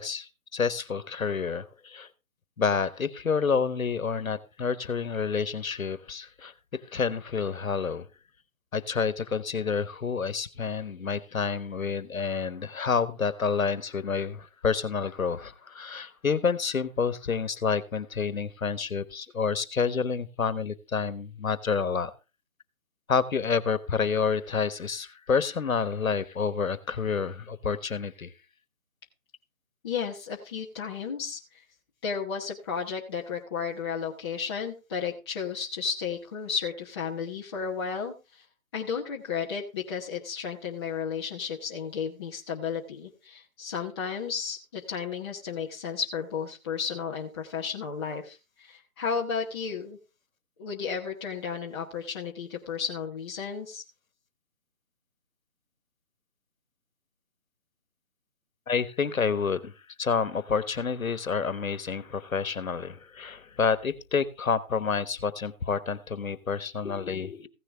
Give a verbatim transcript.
successful career. But if you're lonely or not nurturing relationships, it can feel hollow. I try to consider who I spend my time with and how that aligns with my personal growth. Even simple things like maintaining friendships or scheduling family time matter a lot. Have you ever prioritized this personal life over a career opportunity? Yes, a few times. There was a project that required relocation, but I chose to stay closer to family for a while. I don't regret it because it strengthened my relationships and gave me stability. Sometimes the timing has to make sense for both personal and professional life. How about you? Would you ever turn down an opportunity to personal reasons? I think I would. Some opportunities are amazing professionally, but if they compromise what's important to me personally,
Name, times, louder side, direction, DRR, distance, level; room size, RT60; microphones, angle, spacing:
voice 1, 0.0-2.1 2.6-8.0 8.7-22.1 23.1-28.3 58.7-59.7 60.0-67.5, left 5 dB, 85° left, 15 dB, 1.4 m, -29 dB
voice 2, 29.8-31.4 32.0-38.4 38.7-50.0 50.6-53.8, left 6 dB, 20° left, -3 dB, 1.1 m, -33 dB
16.0 x 6.7 x 3.5 m, 0.29 s
hypercardioid pair, 160°, 40 cm